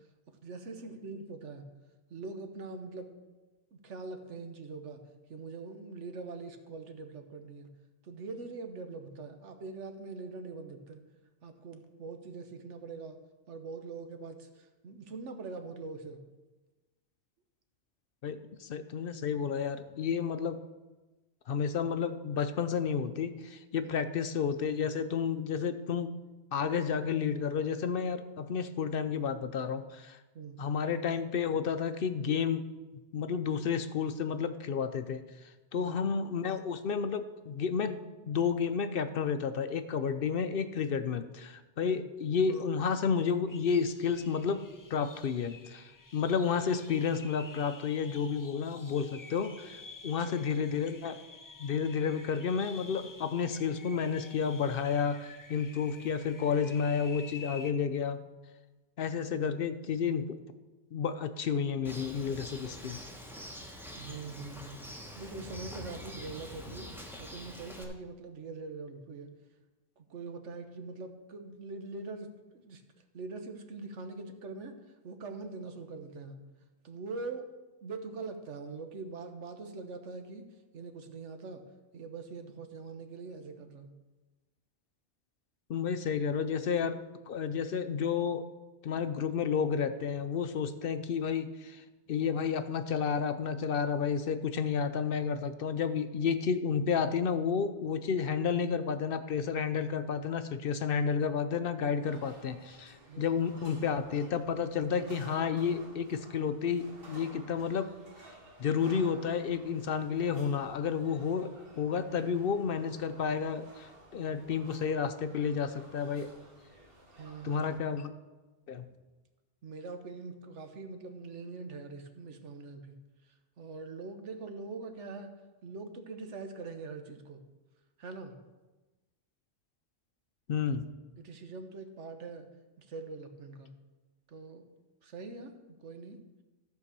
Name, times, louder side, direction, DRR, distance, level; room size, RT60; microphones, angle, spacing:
voice 1, 0.4-1.7 2.1-3.1 3.7-5.0 5.3-7.7 8.0-11.0 11.4-13.2 13.5-16.2 23.8-24.0 30.3-30.6 35.7-36.0 41.8-42.0 50.2-50.4 63.9-64.8 65.2-66.9 67.2-69.3 70.0-72.8 73.1-74.8 75.0-76.4 76.8-77.5 77.8-80.4 80.7-81.6 81.9-84.0 103.1-103.4 117.2-117.7 119.6-123.0 123.6-125.3 125.6-127.4 128.0-128.4 131.2-132.5 132.8-133.7 134.3-134.6 135.0-135.5 135.8-136.2, right 3 dB, 85° right, 6 dB, 1.4 m, -43 dB
voice 2, 18.2-20.6 21.5-26.1 26.5-30.2 30.6-32.7 33.1-35.2 35.7-44.7 44.9-51.2 51.6-58.2 59.0-60.4 60.9-63.0 85.7-87.0 87.3-88.4 88.8-107.9 108.6-116.3 117.4-118.1 118.7-118.8 130.5-130.9, left 6 dB, 60° left, 10 dB, 0.7 m, -31 dB
sound 1, 43.5-57.7, left 4 dB, 30° left, 0.3 m, -51 dB
Bird, 61.8-67.8, equal, ahead, 1.2 m, -45 dB
sound 2, 102.0-117.8, right 1 dB, 55° right, 1.9 m, -55 dB
13.5 x 4.6 x 6.7 m, 1.2 s
omnidirectional pair, 1.2 m